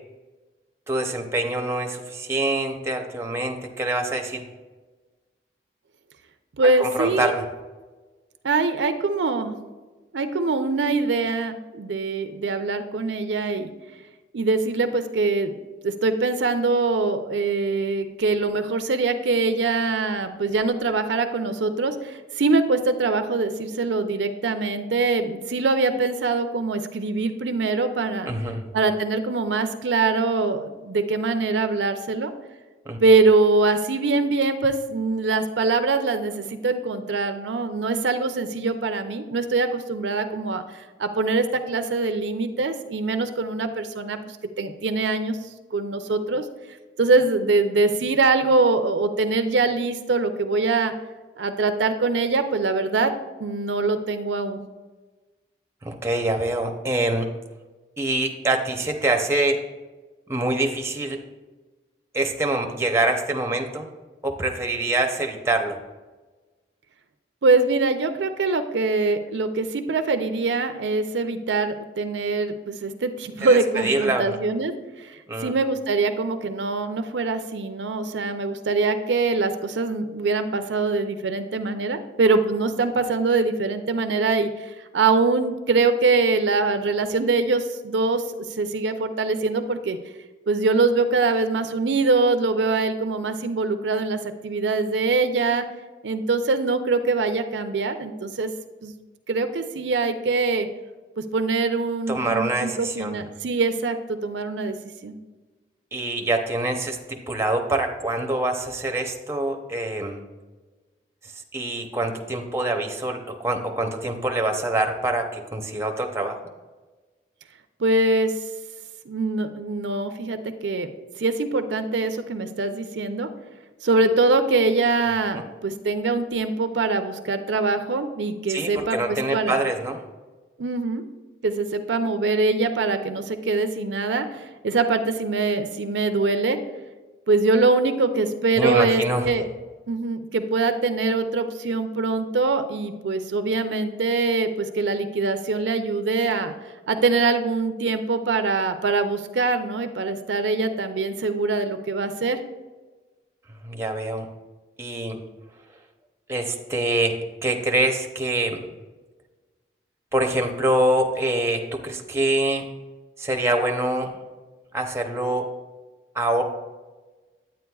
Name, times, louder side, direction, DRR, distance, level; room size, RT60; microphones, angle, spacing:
voice 1, 0.9-4.4 6.6-7.4 28.3-28.6 32.9-33.0 55.8-57.3 58.0-59.6 60.3-61.2 62.1-63.9 64.2-65.8 73.4-74.4 75.3-75.5 102.1-103.1 105.9-110.2 111.5-116.4 125.3-125.4 128.5-130.0 138.6-139.3 153.6-154.3 154.8-155.2 156.3-157.1 157.4-158.6 160.1-162.6 163.2-164.2 164.7-165.5 166.1-166.4, right 2 dB, 15° right, 3 dB, 0.7 m, -25 dB
voice 2, 6.6-7.3 8.4-9.6 10.1-13.7 14.3-28.3 28.7-32.3 33.0-45.4 45.7-46.5 47.0-50.9 51.4-53.1 53.4-54.7 67.4-74.7 75.0-88.2 88.6-90.0 90.5-95.7 96.0-98.5 98.8-98.9 99.3-100.7 101.3-104.8 105.0-105.2 117.8-118.3 119.1-120.9 121.2-123.3 123.8-129.6 130.6-131.0 131.4-136.6 137.3-139.5 139.9-146.5 146.9-152.4, right 3 dB, 90° right, 9 dB, 0.5 m, -23 dB
9.3 x 8.9 x 2.3 m, 1.3 s
head